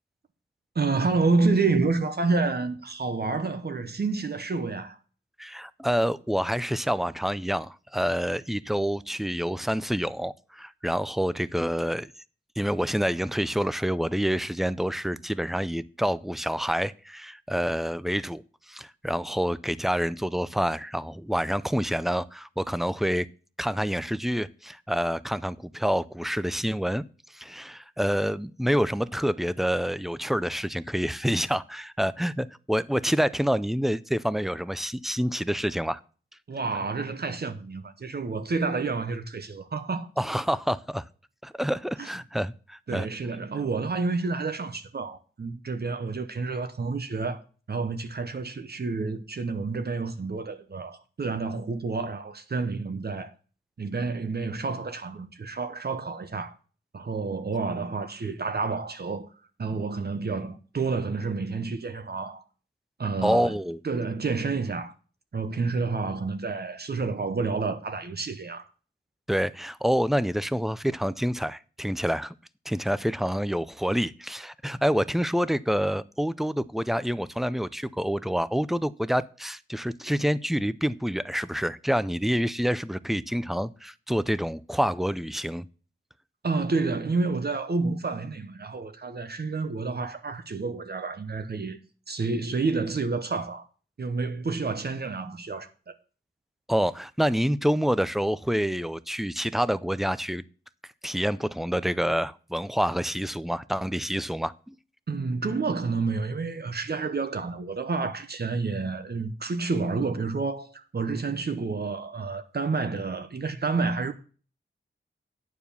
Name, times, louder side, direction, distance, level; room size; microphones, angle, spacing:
voice 1, 0.7-5.0 36.5-40.1 42.0-42.1 42.9-47.4 47.7-53.3 53.8-56.5 56.9-59.3 59.6-62.4 63.0-63.5 63.8-64.9 65.3-68.7 86.4-91.8 92.1-93.7 94.0-95.9 105.1-114.1, right 4 dB, 50° right, 0.8 m, -29 dB
voice 2, 5.4-12.1 12.6-23.3 23.6-27.0 27.3-36.0 40.2-41.0 41.4-43.1 63.2-63.8 69.3-72.3 72.7-85.7 96.7-100.4 101.0-104.8, equal, ahead, 0.4 m, -27 dB
9.2 x 4.8 x 6.8 m
wide cardioid pair, 90°, 21 cm